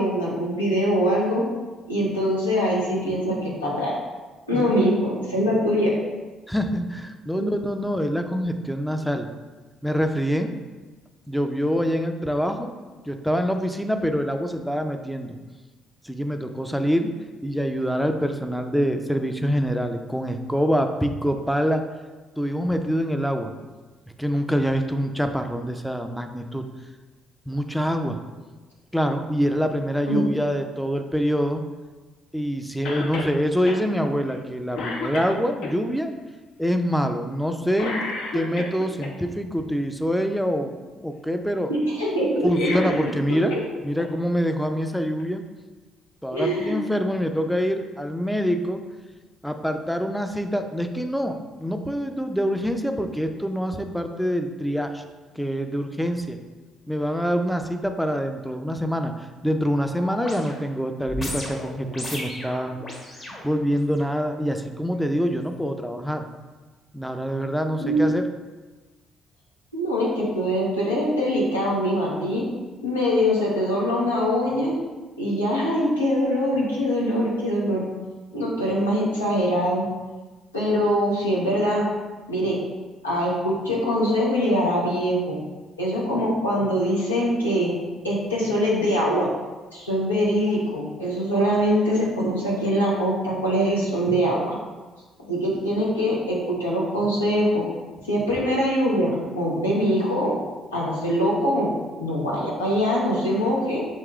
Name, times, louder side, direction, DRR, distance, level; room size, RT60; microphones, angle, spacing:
voice 1, 0.0-1.4 1.9-3.9 4.5-6.0 7.4-7.5 30.1-30.2 41.7-42.7 43.3-43.6 46.3-46.8 67.8-68.0 69.7-72.4 72.8-74.8 75.2-77.9 78.3-79.8 80.5-81.9 82.3-82.6 83.0-85.4 85.8-87.7 88.0-89.3 89.7-94.6 95.2-97.6 98.1-100.3 100.7-101.7 102.0-103.8, equal, 90° left, -5 dB, 0.8 m, -23 dB
voice 2, 6.5-9.3 9.8-10.5 11.3-12.7 13.1-15.4 16.0-17.1 17.4-21.8 22.4-23.5 24.2-26.6 27.5-28.2 28.9-31.6 32.3-36.1 36.6-38.1 38.3-41.7 42.4-43.6 43.8-45.4 46.2-48.8 49.4-55.0 55.3-56.4 56.9-62.8 63.4-66.2 66.9-68.3, equal, ahead, 6 dB, 0.4 m, -25 dB
Cough, 32.9-33.3 33.7-33.8 34.3-34.5 34.8-35.7 37.7-39.1 42.4-43.7 44.0-44.1 45.2-45.3, left 3 dB, 60° left, 0.5 m, -31 dB
sound 1, 59.9-64.1 64.7-64.8, left 1 dB, 40° left, 1.1 m, -36 dB
6.3 x 3.0 x 2.4 m, 1.3 s
figure-of-eight pair, 45°, 0 cm